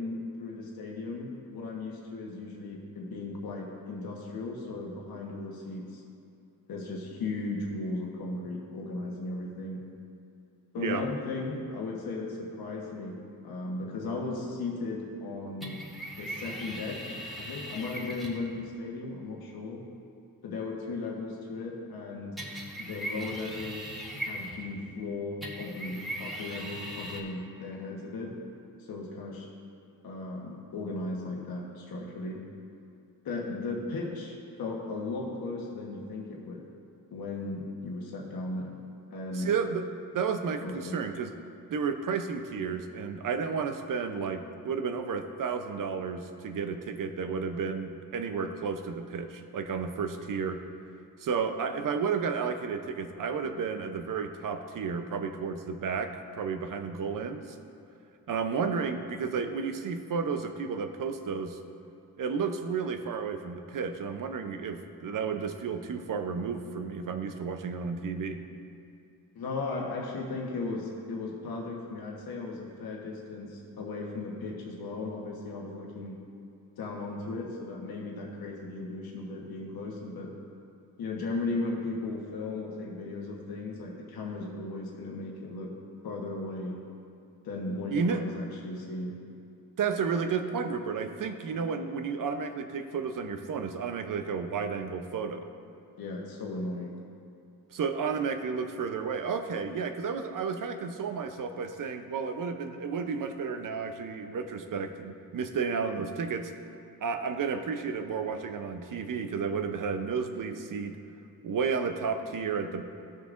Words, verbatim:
through the stadium. What I'm used to is usually it being quite industrial. So behind all the seats, there's just huge walls of concrete organizing everything. But Yeah. one thing I would say that surprised me, um, because I was seated on the second deck, I think I might have been in Wembley Stadium, I'm not sure, but there were two levels to it, and the lower level had the floor of the upper level covering their heads a bit, so it was kind of sh- um, organized like that structurally. The the pitch felt a lot closer than you think it would when you were sat down there, See, and that, that that was my oh, sorry. concern because there were pricing tiers, and I didn't want to spend like would have been over a thousand dollars to get a ticket that would have been anywhere close to the pitch, like on the first tier. So I, if I would have got allocated tickets, I would have been at the very top tier, probably towards the back, probably behind the goal ends. And I'm wondering because I, when you see photos of people that post those, it looks really far away from the pitch, and I'm wondering if that would just feel too far removed for me if I'm used to watching it on T V. No, I actually think it was it was perfect for me. I'd say I was a fair distance away from the pitch as well, and obviously I was looking down onto it, so that maybe that created the illusion of it being closer. But you know, generally when people film or take videos of things, like the camera's always going to make it look farther away than what You your know, eyes actually see. that's a really good point, Rupert. I think you know when when you automatically take photos on your phone, it's automatically like a wide angle photo. Yeah, it's so annoying. So it automatically looks further away. Okay, yeah, because I was I was trying to console myself by saying, well, it would have been it would be much better now, actually, in retrospect, missing out on those tickets. I, I'm going to appreciate it more watching it on T V because I would have had a nosebleed seat way on the top tier at the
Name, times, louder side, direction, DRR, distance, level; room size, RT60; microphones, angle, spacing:
voice 1, 0.0-6.0 6.7-9.9 10.7-15.8 16.2-17.1 17.4-19.8 20.4-22.4 22.8-23.9 24.2-28.4 28.9-29.5 30.0-32.4 33.2-36.6 37.1-38.7 39.1-39.5 40.6-41.0 69.3-76.2 76.8-80.4 81.0-85.7 86.0-86.8 87.4-89.2 96.0-97.0, left 3 dB, 90° left, -2 dB, 1.2 m, -36 dB
sound 1, 15.6-18.4 22.4-24.8 25.4-27.2, right 1 dB, ahead, 1.6 m, -39 dB
voice 2, 39.3-39.9 40.1-41.3 41.7-50.6 51.2-57.6 58.3-61.6 62.2-68.5 87.9-88.2 89.8-95.5 97.7-106.5 107.0-111.0 111.4-112.8, right 5 dB, 65° right, 7 dB, 0.7 m, -32 dB
16.0 x 6.5 x 2.6 m, 2.6 s
cardioid pair, 95°, 35 cm